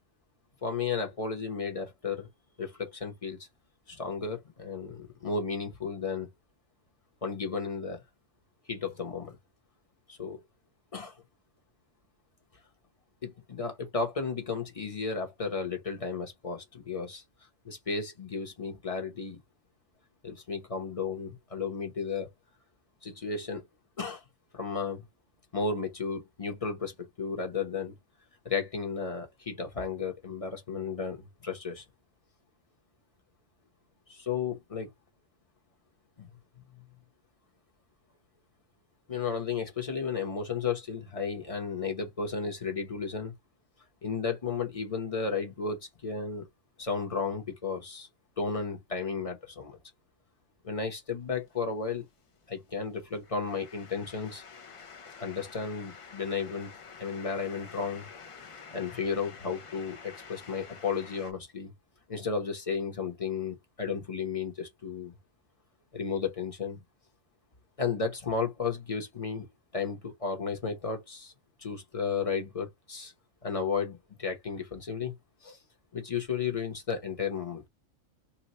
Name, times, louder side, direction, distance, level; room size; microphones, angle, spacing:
voice 1, 0.6-2.3 2.6-3.5 3.9-6.3 7.2-8.0 8.7-9.4 10.1-10.4 10.9-11.2 13.2-17.2 17.6-19.4 20.2-22.3 23.0-23.6 24.0-24.2 24.5-25.0 25.5-28.0 28.4-31.8 34.1-34.9 36.2-36.3 39.1-43.3 44.0-46.5 46.8-48.1 48.4-49.8 50.6-52.1 52.5-54.4 55.2-56.7 57.0-58.1 58.7-61.7 62.1-65.1 65.9-66.8 67.8-69.5 69.7-71.3 71.6-73.1 73.4-75.1 75.4-75.6 75.9-77.7, left 5 dB, 30° left, 0.9 m, -33 dB
sound 1, 51.2-61.3, left 5 dB, 55° left, 0.3 m, -49 dB
2.9 x 2.3 x 4.2 m
omnidirectional pair, 1.4 m